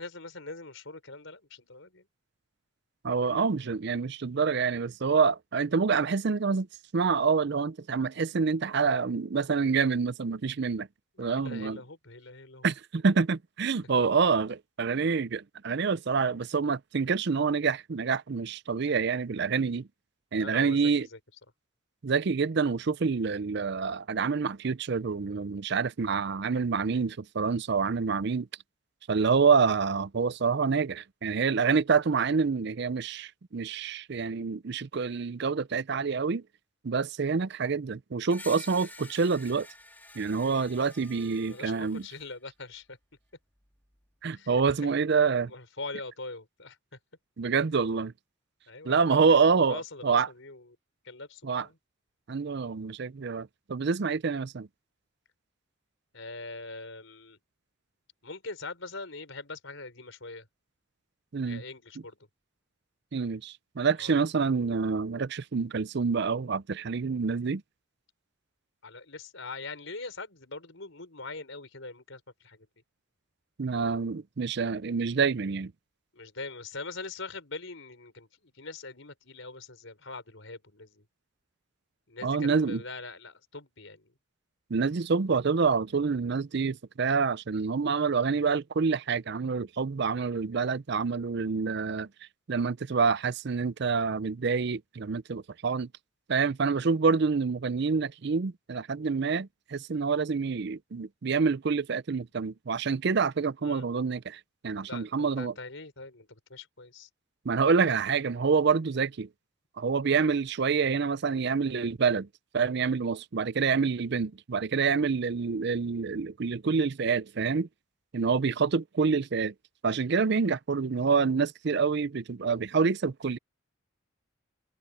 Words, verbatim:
نازل مثلا نازل من شهور الكلام ده، لا مش الدرجه دي يعني. هو اه مش يعني مش للدرجه يعني، بس هو انت ممكن انا بحس ان انت مثلا تسمعها اه اللي هو انت اما تحس ان انت حلقه مثلا جامد مثلا ما فيش منك هيلا هيلا تمام. هوب هيلا هيلا هوب. هو اه اغانيه اغانيه الصراحه، بس هو ما تنكرش ان هو نجح نجاح مش طبيعي يعني بالاغاني دي. يعني لا لا، الاغاني هو ذكي دي ذكي بصراحه. ذكي جدا. وشوف ال ال عامل مع فيوتشر ومش عارف مع عامل مع مين في فرنسا وعامل مع مين. فاللي هو هو الصراحة ناجح يعني. هي الأغاني بتاعته مع إن إن هي مش مش يعني مش الج- الجودة بتاعتها عالية قوي، بس هي ناجحة جدا. وشوف أصلا هو في كوتشيلا دلوقتي. يعني هو دلوقتي بي بلاش موضوع كان كوتشيلا ده عشان هو اسمه إيه ده؟ مرفوع عليه قطايا وبتاع. بجد والله. ايوه يا لا عم، ما هو كان كان اه راقصه هو ع- الرقصه دي وكان لابسه هو ع- وبتاع. عنده مشاكل دلوقتي. طب بتسمع إيه تاني مثلا؟ أم، ممكن ساعات مثلا ايه بحب اسمع حاجات قديمه شويه، حاجه انجلش برضو. انجلش مالكش اه مثلا؟ مالكش في ام كلثوم بقى وعبد الحليم والناس دي؟ على لسه آه، يعني ليا ساعات بتبقى برضه مود مود معين قوي كده، يعني ممكن اسمع في الحاجات دي. ما مش مش دايما يعني. مش دايما، بس انا مثلا لسه واخد بالي ان كان في, في ناس قديمه تقيله قوي مثلا زي محمد عبد الوهاب والناس دي. الناس دي اه الناس كان ب- لا لا لا ستوب يعني. الناس دي صب وهتفضل على طول. الناس دي فاكراها عشان هم عملوا اغاني بقى لكل حاجه. عملوا للحب، عملوا للبلد، عملوا لل... لما انت تبقى حاسس ان انت متضايق، لما انت تبقى فرحان. فاهم؟ فانا بشوف برضو ان المغنيين الناجحين الى حد ما تحس ان هو لازم ي... بيعمل لكل فئات المجتمع. وعشان كده على فكره محمد امم رمضان ناجح يعني، عشان لا محمد انت رمضان. انت ليه طيب، انت كنت ماشي كويس. ما انا هقول لك على حاجه، ما هو برضو ذكي. هو بيعمل شويه هنا مثلا يعمل للبلد، فاهم؟ يعمل لمصر، وبعد كده يعمل للبنت، وبعد كده يعمل لل... لل... لكل الفئات. فاهم؟ ان هو بيخاطب كل الفئات، فعشان كده بينجح برضو. ان هو الناس كتير قوي بتبقى بيحاول يكسب الكل.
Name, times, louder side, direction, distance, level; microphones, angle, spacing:
voice 1, 0.0-2.0 11.2-12.7 20.4-21.2 41.4-43.0 44.4-44.9 45.5-47.0 48.7-49.3 49.6-50.7 51.0-51.8 56.1-57.4 58.2-60.5 61.4-62.2 64.0-64.2 68.8-72.7 76.1-81.0 82.1-84.0 103.6-103.9 104.8-107.1, left 3 dB, 65° left, 4.8 m, -42 dB
voice 2, 3.0-6.7 6.9-10.9 11.2-11.8 12.6-19.9 20.3-21.1 22.0-28.5 29.1-36.4 36.8-39.7 40.2-42.1 44.2-45.5 47.4-48.1 48.8-50.3 51.4-51.7 52.3-54.7 61.3-61.6 63.1-67.6 73.6-75.7 82.2-82.8 84.7-92.1 92.5-95.9 96.3-105.5 107.4-109.3 109.8-112.3 112.5-117.7 118.1-119.5 119.8-123.4, right 5 dB, 55° right, 0.5 m, -27 dB
Screech, 38.3-42.3, left 2 dB, 10° left, 2.3 m, -49 dB
head